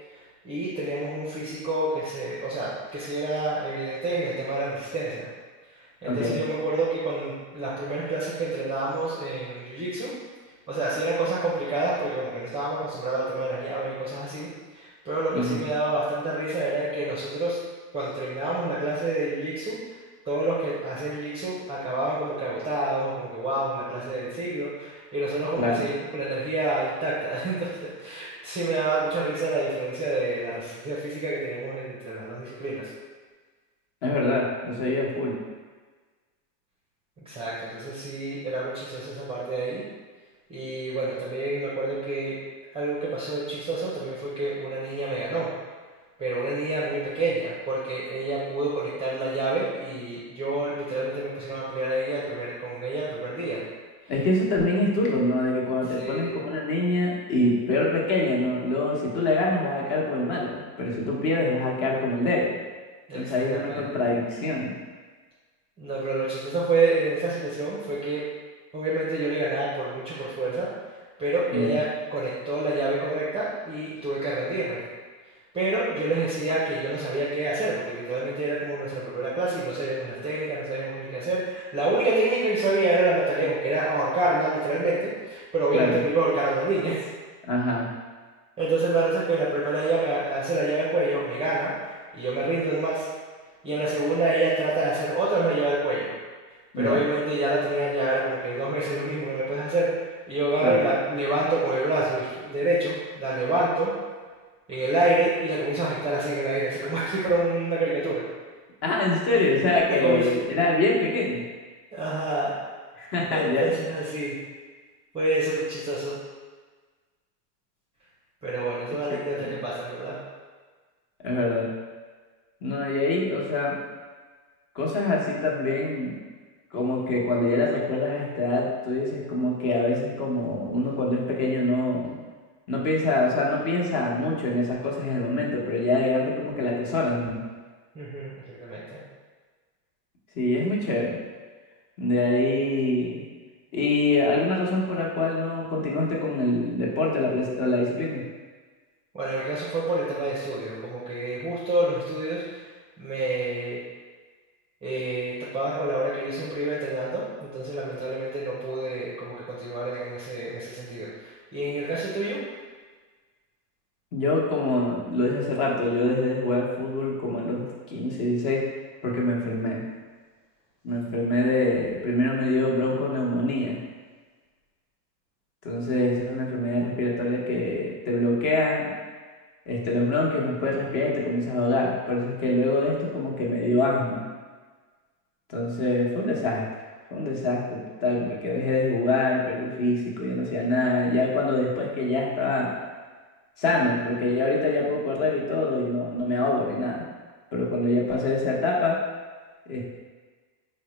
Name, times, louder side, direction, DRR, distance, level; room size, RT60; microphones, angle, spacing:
voice 1, 0.1-5.3 5.7-10.1 10.7-17.6 17.9-20.0 20.2-32.9 37.3-39.8 40.5-42.4 42.7-45.5 46.2-53.6 54.0-54.1 55.9-56.4 63.1-63.8 65.8-68.2 68.7-74.8 75.5-87.1 88.6-93.1 93.6-96.1 96.8-103.9 104.7-108.2 109.3-110.3 111.9-112.5 113.3-114.4 115.1-116.2 118.4-120.2 137.9-138.8 149.1-153.8 154.8-162.4, right 2 dB, 15° right, -7 dB, 0.4 m, -28 dB
voice 2, 6.0-6.4 15.3-15.6 25.6-25.8 34.0-35.4 54.1-62.5 63.1-64.7 71.5-71.8 85.7-86.0 87.5-87.9 96.7-97.0 100.6-100.8 108.8-111.4 113.0-113.7 119.1-119.5 121.2-121.7 122.6-123.8 124.7-126.2 126.7-132.1 132.7-137.4 140.4-141.2 142.0-143.2 143.7-148.2 164.1-168.7 169.0-169.8 170.8-173.8 175.6-178.9 179.7-184.3 185.5-186.6 187.1-192.7 193.6-197.0 197.5-199.0 199.7-199.8, left 2 dB, 50° left, -3 dB, 1.0 m, -25 dB
3.4 x 2.1 x 4.1 m, 1.4 s
supercardioid pair, 125°, 50 cm